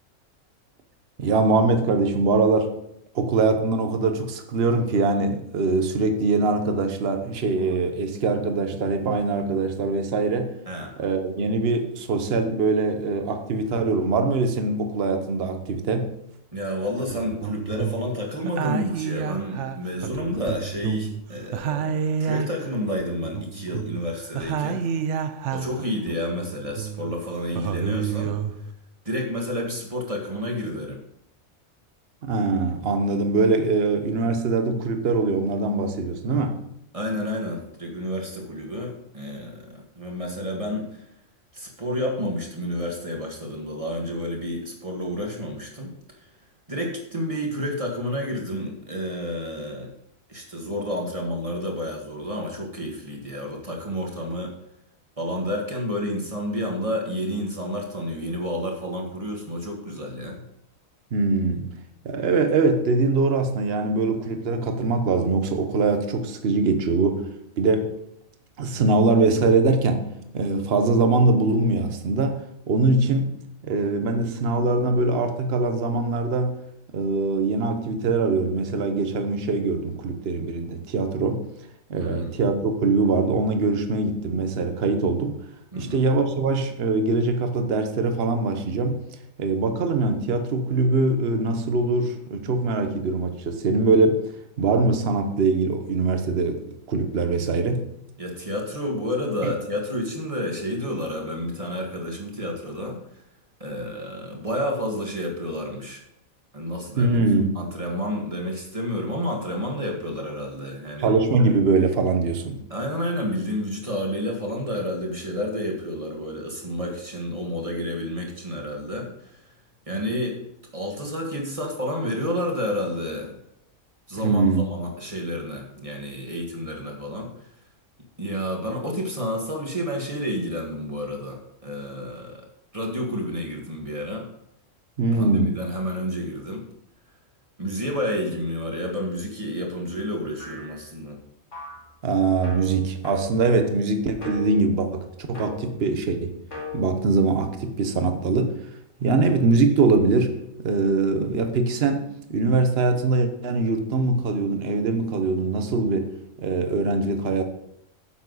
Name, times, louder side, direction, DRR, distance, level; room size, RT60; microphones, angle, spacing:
voice 1, 1.2-2.7 3.1-10.5 11.0-16.1 32.2-36.6 61.1-61.7 62.0-67.3 67.6-67.9 68.6-70.1 70.3-72.3 72.7-73.4 73.6-76.5 76.9-81.4 81.9-85.4 85.8-89.0 89.4-94.2 94.6-96.6 96.9-97.8 99.4-99.5 107.0-107.5 111.0-112.6 124.2-124.6 135.0-135.6 142.0-146.3 146.7-148.5 149.0-150.3 150.6-156.1 156.4-157.4, right 3 dB, 50° right, 6 dB, 1.1 m, -22 dB
voice 2, 10.7-11.0 16.5-24.8 25.5-28.4 29.1-31.0 36.9-41.0 41.5-45.9 46.7-49.9 50.3-54.5 55.2-60.4 82.0-82.3 85.7-86.0 98.2-103.0 103.6-106.0 106.5-107.2 107.6-111.1 112.7-119.4 119.9-120.4 120.7-123.4 124.1-127.3 128.2-132.4 132.7-134.3 135.1-136.6 137.6-141.2, equal, 25° right, 0 dB, 1.9 m, -30 dB
sound 1, 16.8-18.2 18.4-21.2 21.5-25.8 26.1-27.1 27.5-28.7, right 8 dB, 65° right, 0.8 m, -29 dB
sound 2, 140.4-140.9 141.5-141.9 142.4-143.6 144.2-144.7 145.3-145.8 146.5-146.8, left 3 dB, 55° left, 2.8 m, -38 dB
9.7 x 7.3 x 4.0 m, 0.77 s
omnidirectional pair, 1.5 m